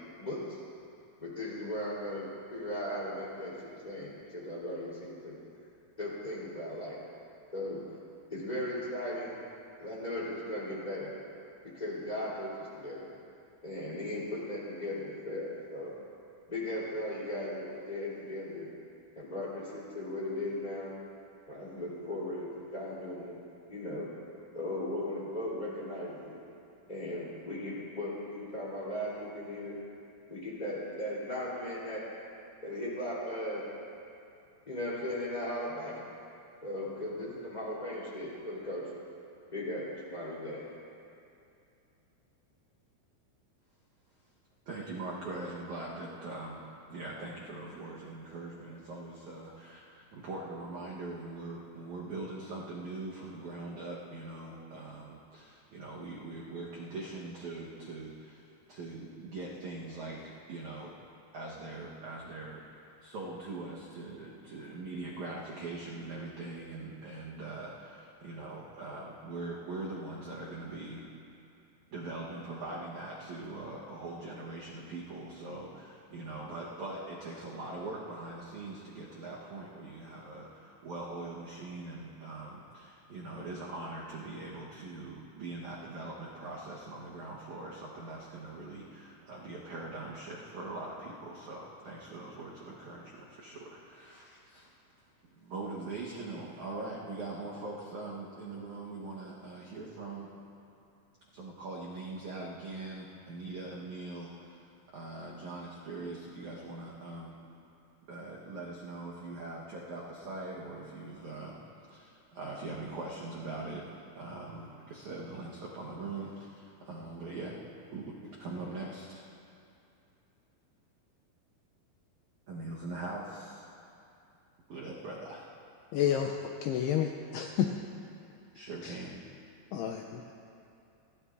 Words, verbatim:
books, but this is where I'm going to figure out how to make that succinct, because I've already seen some, some things I like. So it's very exciting, and I know it's going to get better, because God put this together. And he ain't put that together himself. So big up to all you guys that put their head together and brought this into what it is now. I'm looking forward to the time when, you know, the whole world and globe recognizes it. And we get what we talked about last week in here, we get that, that acknowledgement that, that hip hop, uh, you know what I'm saying, in that Hall of Fame. So, because this is the Hall of Fame shit for the culture. Big up, Smiley Day. Thank you, Marquez. I'm glad that, um, yeah, thank you for those words of encouragement. It's always uh, important reminder when we're, when we're building something new from the ground up, you know, um, you know, we, we, we're conditioned to, to, to get things like, you know, as they're, as they're sold to us to, to immediate gratification and everything. And, and uh, you know, uh, we're, we're the ones that are going to be developing, providing that to uh, a whole generation of people. So, you know, but but it takes a lot of work behind the scenes to get to that point where you have a well-oiled machine. And um, you know, it is an honor to be able to be in that development process and on the ground floor. Something that's going to really uh, be a paradigm shift for a lot of people. So, thanks for those words of encouragement for sure. Motivational. All right, we got more folks um, in the room. We want to uh, hear from. So I'm going to call your names out again. Anita, Emil, uh, John Experience, if you guys want to um, uh, let us know if you have checked out the site or if you've, uh, uh, if you have any questions about it. Um, like I said, the link's up on the room. Um, but yeah, who's coming up next? Emil's in the house. What up, brother? Hey, yo, can you hear me? Sure can. All right.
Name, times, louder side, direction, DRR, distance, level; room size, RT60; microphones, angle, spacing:
voice 1, 0.2-0.6 1.2-5.4 6.0-7.0 7.5-7.8 8.3-9.3 9.8-11.1 11.6-13.1 13.6-15.9 16.5-18.7 19.1-20.9 21.5-23.3 23.7-24.1 24.5-26.4 26.9-29.7 30.3-32.0 32.6-33.6 34.7-36.0 36.6-39.0 39.5-40.6, left 1 dB, 10° left, -7 dB, 2.6 m, -37 dB
voice 2, 44.6-60.9 61.3-71.1 71.9-94.7 95.3-100.3 101.3-107.4 108.1-117.6 117.9-119.3 122.5-123.7 124.7-125.5 128.5-129.1, right 2 dB, 90° right, -5 dB, 1.6 m, -42 dB
voice 3, 125.9-127.7 128.8-129.0 129.7-130.3, left 9 dB, 90° left, 3 dB, 2.3 m, -30 dB
29.5 x 12.0 x 2.6 m, 2.6 s
omnidirectional pair, 5.3 m